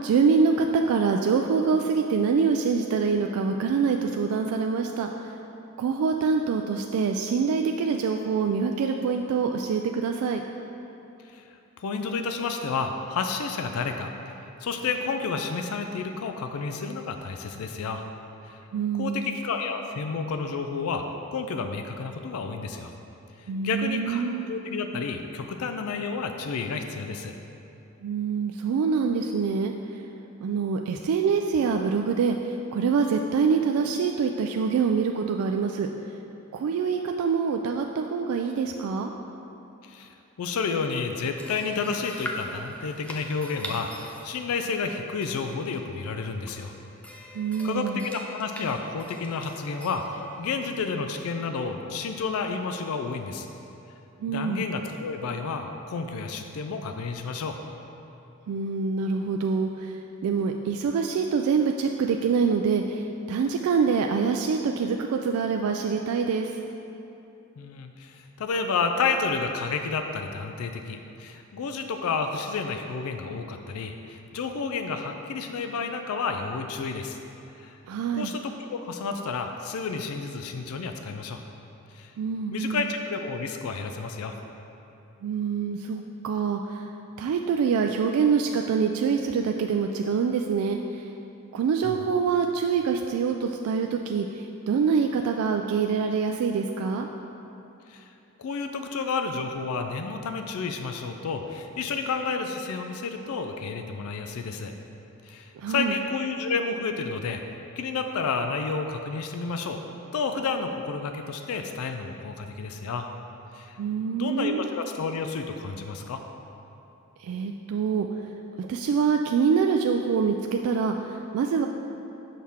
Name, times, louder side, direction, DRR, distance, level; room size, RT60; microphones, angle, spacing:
voice 1, 0.0-5.3 5.8-10.4 18.7-19.3 23.5-24.5 28.0-30.0 30.4-35.9 36.5-39.1 47.3-48.0 54.2-54.6 58.5-66.5 77.9-78.3 82.2-82.9 85.2-86.8 87.2-91.0 91.5-97.1 105.6-105.9 113.8-114.7 117.2-118.1 118.6-121.7, right 5 dB, 85° right, 5 dB, 0.3 m, -25 dB
voice 2, 11.8-14.1 14.6-18.0 18.4-18.6 18.9-21.0 21.3-22.9 23.4-27.4 39.8-46.7 47.6-53.5 54.3-57.6 67.6-77.2 77.6-77.8 78.1-81.4 81.9-82.1 82.5-84.3 91.8-92.0 97.9-98.1 98.4-104.7 105.2-107.4 107.8-109.8 110.1-113.1 113.5-113.8 114.1-116.2, left 4 dB, 90° left, 5 dB, 0.4 m, -31 dB
sound 1, 41.4-50.8, left 1 dB, 5° left, 0.4 m, -42 dB
6.4 x 5.8 x 3.5 m, 2.9 s
head